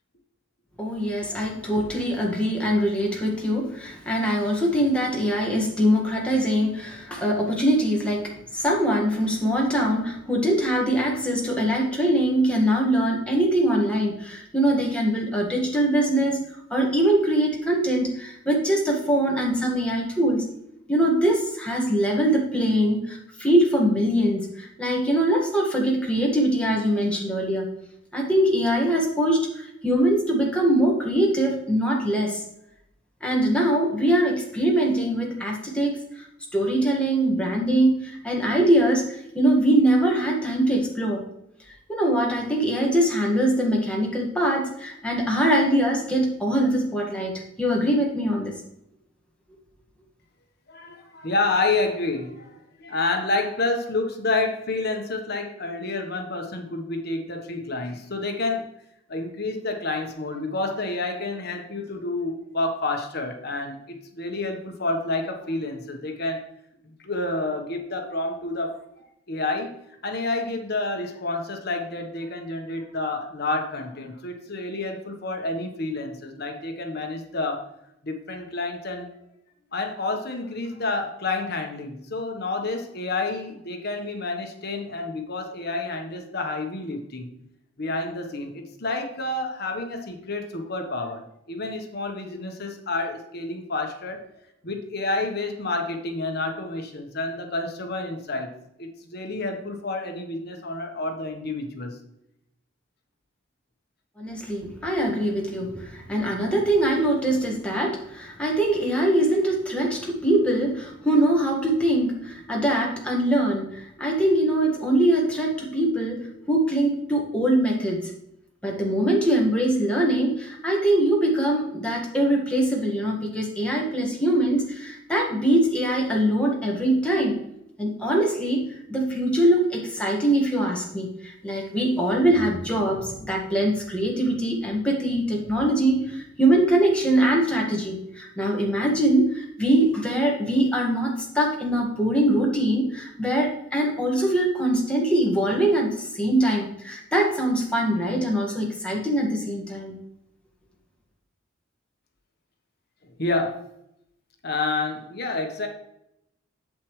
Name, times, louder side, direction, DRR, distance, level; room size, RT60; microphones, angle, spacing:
voice 1, 0.8-20.5 20.9-27.7 28.1-29.5 29.8-32.4 33.2-36.3 36.5-41.2 41.9-48.5 104.2-118.1 118.6-127.4 127.8-150.0, right 1 dB, 5° left, -2 dB, 1.8 m, -23 dB
voice 2, 50.7-52.5 52.8-58.7 59.1-66.4 67.0-68.8 69.3-69.7 70.0-77.6 78.0-79.1 79.7-87.3 87.8-94.2 94.6-102.0 153.2-153.6 154.4-155.7, left 2 dB, 55° left, 4 dB, 1.3 m, -29 dB
8.2 x 7.5 x 3.2 m, 0.79 s
head